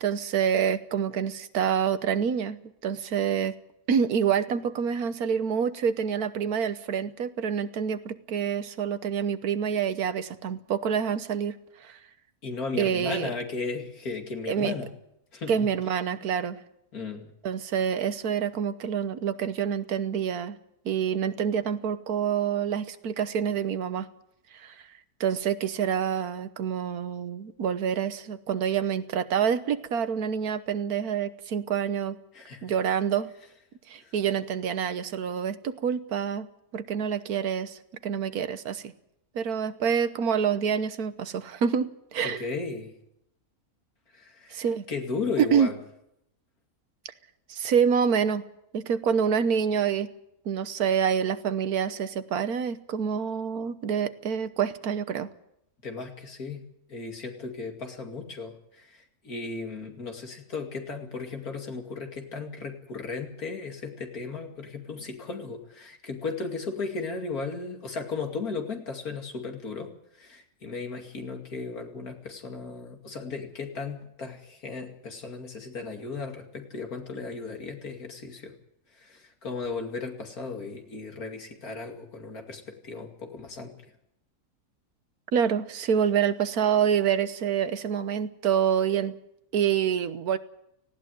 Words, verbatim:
Entonces, como que necesitaba otra niña. Entonces, igual tampoco me dejan salir mucho y tenía la prima del frente, pero no entendía por qué solo tenía a mi prima y a ella a veces tampoco le dejan salir. Y no a mi hermana, Eh, que, que, que mi eh, mi- hermana. que es mi hermana, claro. Mm. Entonces, eso era como que lo, lo que yo no entendía. Y no entendía tampoco las explicaciones de mi mamá. Entonces quisiera como volver a eso. Cuando ella me trataba de explicar, una niña pendeja de cinco años llorando y yo no entendía nada, yo solo, es tu culpa, ¿por qué no la quieres? ¿Por qué no me quieres? Así. Pero después, como a los diez años se me pasó. Ok. Sí, Qué duro igual. sí, más o menos. Es que cuando uno es niño y no sé, ahí la familia se separa, es como de, eh, cuesta, yo creo. De más que sí. Y siento que pasa mucho. Y mm, no sé si esto, qué tan, por ejemplo, ahora se me ocurre qué tan recurrente es este tema, por ejemplo, un psicólogo, que encuentro que eso puede generar igual, o sea, como tú me lo cuentas, suena súper duro. Y me imagino que algunas personas, o sea, de qué tantas gen- personas necesitan ayuda al respecto y a cuánto les ayudaría este ejercicio. Como de volver al pasado y, y revisitar algo con una perspectiva un poco más amplia. Claro, sí, volver al pasado y ver ese, ese momento y, en- y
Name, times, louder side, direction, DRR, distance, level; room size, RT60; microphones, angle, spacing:
voice 1, 0.0-3.5 3.9-12.0 12.8-13.3 14.5-14.7 15.5-16.6 17.4-20.6 20.8-24.1 24.5-24.8 25.2-32.2 32.6-33.3 33.9-36.5 36.7-38.9 39.3-42.4 44.5-44.8 45.4-45.7 47.5-48.4 48.7-50.1 50.4-55.3 85.3-89.1 89.5-90.4, right 7 dB, 90° right, 12 dB, 1.5 m, -27 dB
voice 2, 12.4-14.9 15.3-15.7 16.9-17.3 32.3-32.7 34.0-34.1 42.2-42.9 44.1-45.8 55.8-56.6 56.9-69.9 70.2-78.5 78.9-83.7, left 4 dB, 80° left, 3 dB, 2.9 m, -35 dB
18.5 x 16.0 x 9.2 m, 0.81 s
omnidirectional pair, 1.5 m